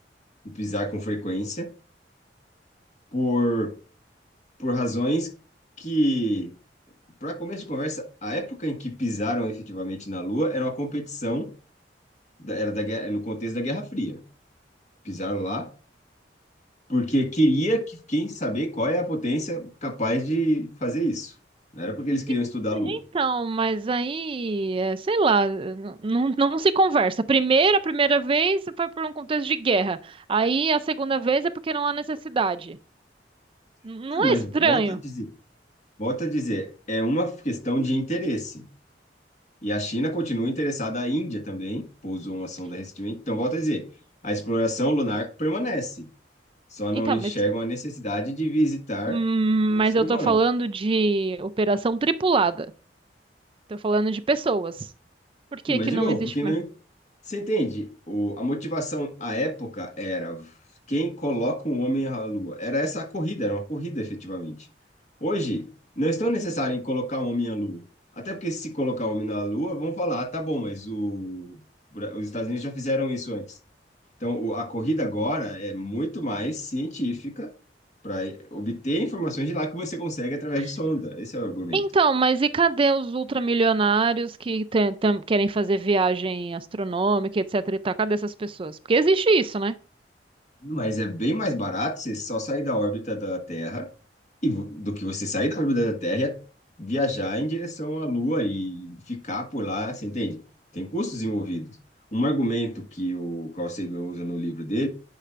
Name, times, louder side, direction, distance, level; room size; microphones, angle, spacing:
voice 1, 0.4-1.7 3.1-3.7 4.6-5.3 5.8-6.5 7.2-11.5 12.4-14.2 15.0-15.7 16.9-21.3 21.7-23.0 34.1-35.3 36.0-38.7 39.6-43.9 44.2-46.1 46.7-49.2 49.7-50.4 55.7-56.6 57.3-60.5 60.9-64.5 65.2-65.7 65.9-67.8 68.2-71.5 71.9-73.6 74.2-77.5 78.0-81.8 90.6-93.9 94.4-96.3 96.8-100.4 100.7-101.7 102.1-104.9, equal, 45° left, 1.7 m, -27 dB
voice 2, 22.9-32.8 33.8-35.0 47.0-47.3 49.1-52.7 53.7-54.9 55.5-56.5 81.7-89.7, right 3 dB, 30° right, 0.4 m, -23 dB
9.9 x 5.6 x 2.5 m
head